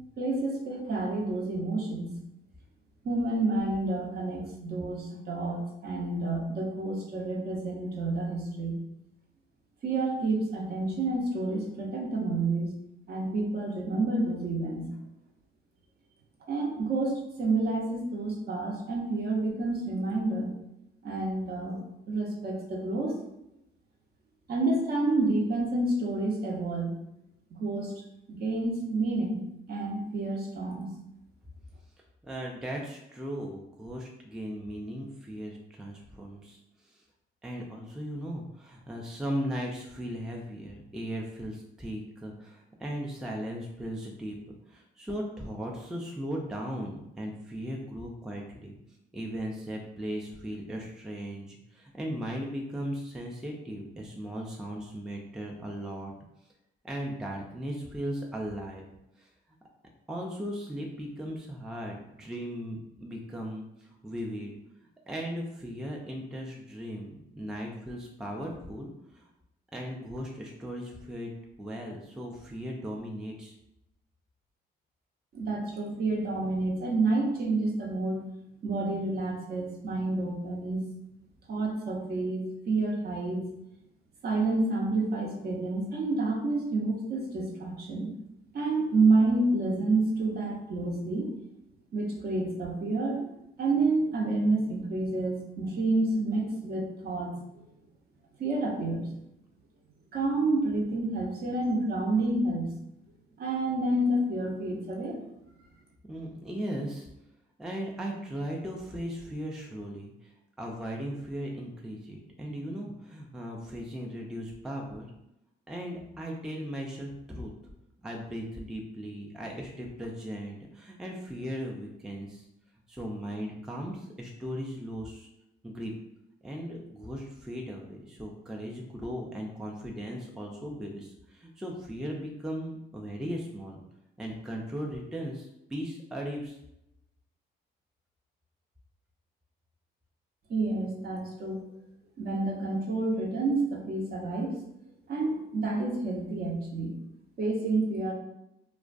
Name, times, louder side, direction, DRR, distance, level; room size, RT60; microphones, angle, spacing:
voice 1, 0.2-2.2 3.0-8.8 9.8-12.7 13.1-14.9 16.5-20.5 21.0-21.8 22.1-23.2 24.5-27.0 27.5-27.9 28.3-29.4 29.7-30.9 75.3-78.2 78.6-80.8 81.5-83.4 84.2-88.1 88.5-91.3 91.9-93.3 93.6-97.4 98.4-99.1 100.1-102.7 103.4-105.2 140.5-141.6 142.2-144.6 145.1-147.0 147.4-148.1, right 2 dB, 50° right, 0 dB, 0.6 m, -29 dB
voice 2, 32.2-36.6 36.9-37.0 37.4-44.4 44.7-48.8 49.1-56.1 56.8-58.8 59.2-59.3 60.1-64.5 65.1-68.9 69.1-69.3 69.7-71.3 71.6-73.5 106.0-107.1 107.6-115.1 115.7-117.7 118.0-122.5 122.9-125.3 125.6-125.9 126.4-133.8 134.2-136.6, equal, 5° right, -1 dB, 0.3 m, -37 dB
2.4 x 2.2 x 2.4 m, 0.84 s
cardioid pair, 90°, 20 cm